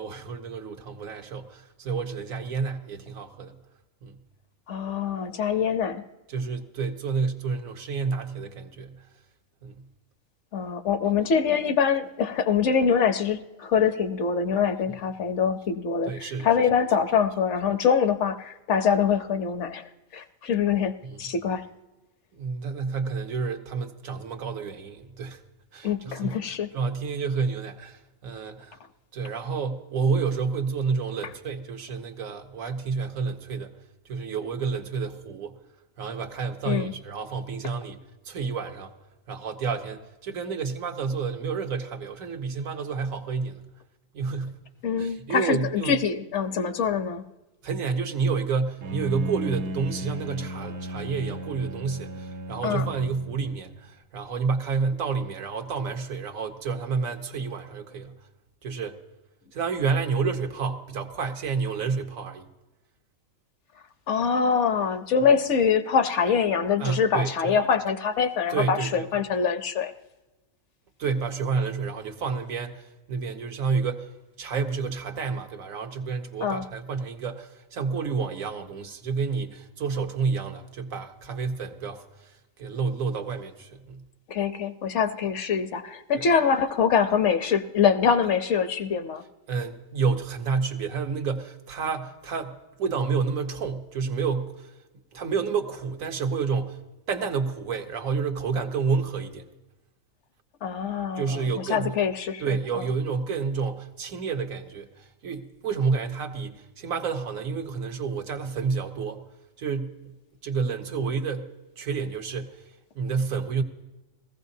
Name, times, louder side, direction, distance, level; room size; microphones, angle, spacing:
voice 1, 0.0-3.6 4.0-4.2 6.3-9.0 9.6-9.9 16.0-16.5 21.0-21.3 22.3-25.4 25.7-26.4 26.7-28.8 29.1-33.7 34.0-35.6 36.0-38.0 38.2-38.9 39.3-43.7 44.1-44.6 45.0-46.0 47.6-58.1 58.6-59.0 59.5-62.5 66.8-67.6 68.5-69.1 71.0-74.1 74.4-84.0 86.2-86.3 89.5-94.7 95.1-96.8 97.1-99.5 101.1-101.9 102.4-109.2 109.6-110.0 110.4-111.5 111.8-112.7 112.9-113.6, right 5 dB, 85° right, 1.4 m, -29 dB
voice 2, 4.7-6.0 10.5-21.7 25.8-26.7 36.6-36.9 44.8-47.2 52.6-52.9 64.1-69.9 76.4-76.6 84.3-89.2 100.6-101.4 101.7-102.4 102.8-102.9, left 6 dB, 65° left, 1.0 m, -24 dB
Bowed string instrument, 48.8-53.8, right 1 dB, 65° right, 1.0 m, -36 dB
19.5 x 15.0 x 2.7 m
omnidirectional pair, 1.4 m